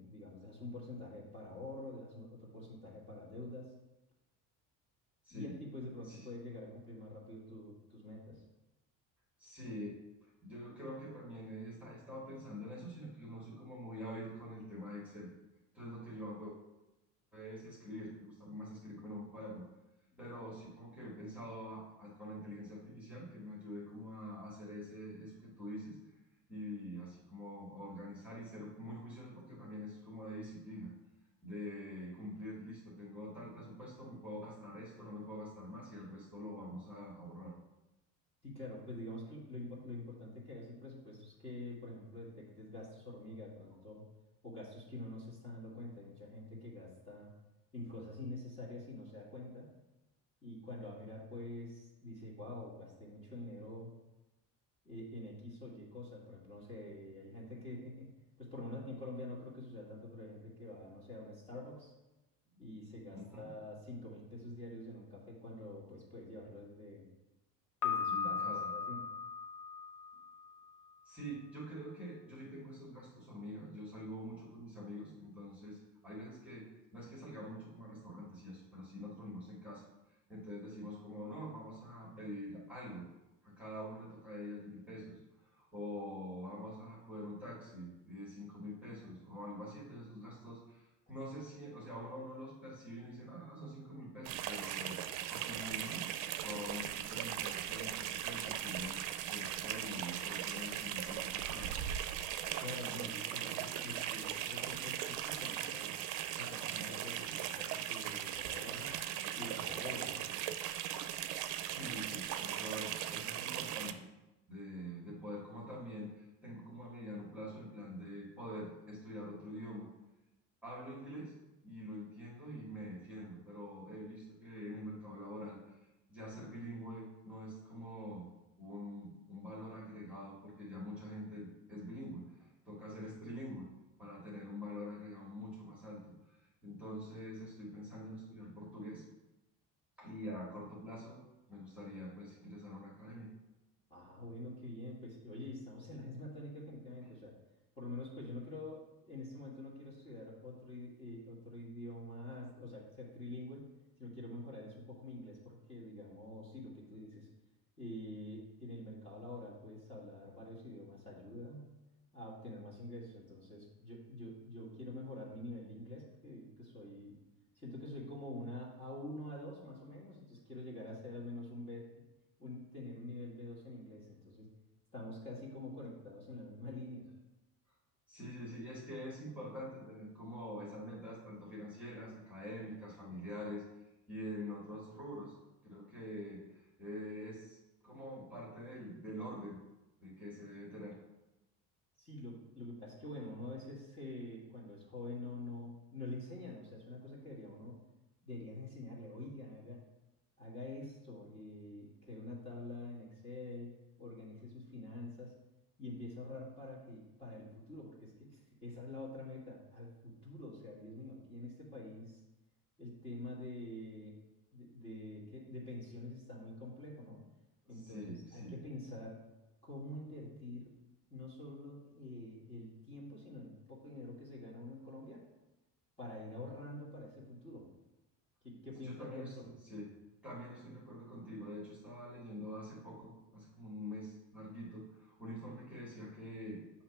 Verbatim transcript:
digamos, dejas un porcentaje para ahorro, dejas otro porcentaje para deudas. Sí. Y, y pues de pronto sí. puedes llegar a cumplir más rápido tu, tus metas. Sí, yo creo que también está, estaba pensando en eso, sino que no soy como muy hábil con el tema de Excel. Entonces lo que yo hago es escribir, me gusta más escribir con un cuaderno. Pero sí como que he pensado a, a, con la inteligencia artificial que me ayude como a hacer ese, eso que tú dices y así como organizar y ser muy juicioso porque también es como de disciplina, de cumplir, listo, tengo tal presupuesto, me puedo gastar esto, no me puedo gastar más y el resto lo vamos a ahorrar. Sí, claro, pues digamos que lo, lo importante que hay en presupuesto es que, por ejemplo, detectes gastos hormiga de pronto, o gastos que uno no se está dando cuenta. Hay mucha gente que gasta en cosas innecesarias y no se da cuenta. Y cuando va a mirar, pues dice, wow, gasté mucho dinero en X o Y cosas. Por ejemplo, no sé, hay gente que, pues por lo menos en Colombia no creo que suceda tanto, pero hay gente que va, no sé, a un Starbucks y se gasta cinco mil pesos diarios en un café cuando pues puede llevarlo desde, desde su casa. ¿Así? Sí, yo creo que yo sí tengo estos gastos hormiga. Yo salgo mucho con mis amigos, entonces hay veces que, no es que salga mucho como a restaurantes y eso, pero sí nosotros vivimos en casa. Entonces decimos como, no, vamos a pedir algo, a cada uno le toca diez mil pesos, o vamos a coger un taxi de cinco mil pesos, o algo así. Entonces esos gastos, no sé si, o sea, uno no los percibe y dice, no, no, son cinco mil pesos, pero hablo inglés y lo entiendo y me defiendo, pero he visto que en el mercado laboral ya ser bilingüe no es como un, un valor agregado porque ya mucha gente es bilingüe, toca ser trilingüe para tener un valor agregado mucho más alto. Entonces estoy pensando en estudiar portugués y a corto plazo me gustaría pues ingresar a una academia. Ah, bueno, qué bien, pues oye, estamos en la misma tónica definitivamente, o sea, por lo menos pues yo no quiero, en este momento no quiero estudiar otro, eh, otro idioma, o sea, ser trilingüe, sino quiero mejorar eso un poco mi inglés porque, digamos, sí, lo que tú dices, eh, en el mercado laboral pues hablar varios idiomas ayuda a obtener más ingresos, entonces yo, yo, yo quiero mejorar mi nivel de inglés porque que soy, siento que soy como una A uno, A dos más o menos, entonces quiero llegar a ser al menos un B, un, tener un nivel B dos en inglés, entonces estamos casi como conectados en la misma línea. Sí, sí, sí, es que es importante tener como esas metas tanto financieras, académicas, familiares y en otros rubros. Creo que eh, es como parte del, del orden de que se debe tener. Sí, lo, lo que pasa es que bueno, uno a veces eh, cuando es joven no, no, no le enseñan, o sea, es una cosa que debería uno, deberían enseñarle, oiga, haga, haga esto, eh, cree una tabla en Excel, organice sus finanzas y empieza a ahorrar para, que, para el futuro, porque es que esa es la otra meta, al futuro. O sea, Dios mío, aquí en este país el tema de, de, de, de pensiones está muy complejo, ¿no? Entonces sí, hay sí. que pensar cómo invertir no solo eh, el tiempo, sino el poco dinero que se gana uno en Colombia para ir ahorrando para ese futuro. ¿Qué, qué piensas de eso? Sí, también estoy de acuerdo contigo. De hecho, estaba leyendo hace poco, hace como un mes larguito, un informe que decía que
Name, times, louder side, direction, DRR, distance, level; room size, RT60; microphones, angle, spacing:
voice 1, 0.0-3.7 5.3-8.4 38.4-44.0 44.4-47.3 47.7-49.7 50.4-53.9 54.8-58.1 58.4-61.9 62.6-67.1 67.8-69.0 102.6-105.9 106.4-109.0 109.3-110.3 143.9-147.3 147.7-153.7 154.0-157.3 157.8-161.7 162.1-167.2 167.5-171.8 172.4-174.5 174.9-177.0 192.0-197.8 198.2-199.8 200.4-203.7 204.0-205.3 205.8-212.2 212.8-214.1 214.5-217.2 217.7-219.2 219.6-220.7 221.1-225.2 226.0-227.7 228.4-229.4, left 2 dB, 20° left, -6 dB, 1.7 m, -46 dB
voice 2, 9.4-9.9 10.2-15.3 15.7-16.5 17.3-19.6 20.2-25.9 26.5-30.9 31.4-37.5 63.1-63.5 68.1-68.7 71.0-75.8 76.0-76.6 76.9-79.8 80.3-83.0 83.4-85.2 85.5-101.7 111.7-114.1 114.5-119.9 120.6-121.3 121.6-125.7 126.1-128.3 128.6-133.7 134.0-139.0 140.0-141.2 141.5-143.3 178.1-183.6 184.1-185.3 185.6-186.4 186.8-187.6 187.8-189.6 190.0-191.0 217.6-218.6 228.8-229.9 230.2-236.6, equal, 5° right, -5 dB, 1.6 m, -46 dB
Piano, 67.8-70.7, left 6 dB, 55° left, 1.1 m, -38 dB
sound 1, 94.2-113.9, right 11 dB, 65° right, 0.5 m, -39 dB
7.8 x 2.9 x 5.7 m, 0.97 s
cardioid pair, 160°, 33 cm